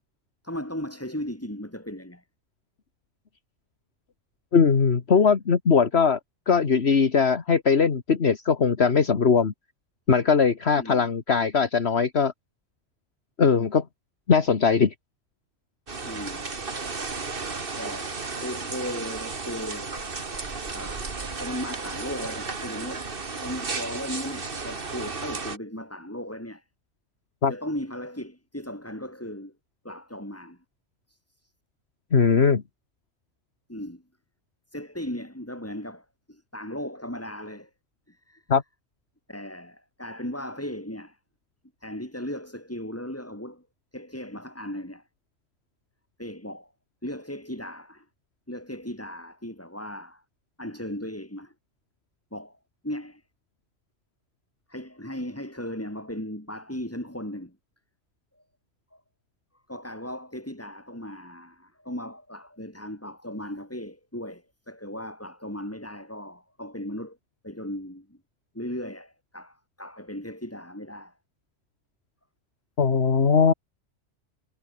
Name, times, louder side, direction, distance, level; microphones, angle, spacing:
voice 1, 0.4-2.2 5.1-5.3 10.8-11.0 16.0-16.4 17.4-19.9 20.5-23.1 23.4-26.6 27.5-29.5 29.8-30.6 31.1-31.2 33.7-34.0 34.7-37.7 38.1-38.4 39.3-41.2 41.8-43.7 43.9-45.1 46.2-46.7 47.0-48.1 48.5-50.2 50.6-51.5 52.3-52.6 52.8-53.2 54.7-57.6 58.9-59.0 59.7-67.2 67.4-68.2 68.5-71.1, left 1 dB, 10° left, 4.1 m, -37 dB
voice 2, 4.5-6.2 6.5-9.5 10.1-12.3 13.4-13.8 14.3-14.9 27.4-27.5 32.1-32.6 38.5-38.6 72.8-73.5, left 5 dB, 60° left, 1.8 m, -20 dB
sound 1, 15.9-25.6, right 4 dB, 50° right, 2.1 m, -34 dB
omnidirectional pair, 1.2 m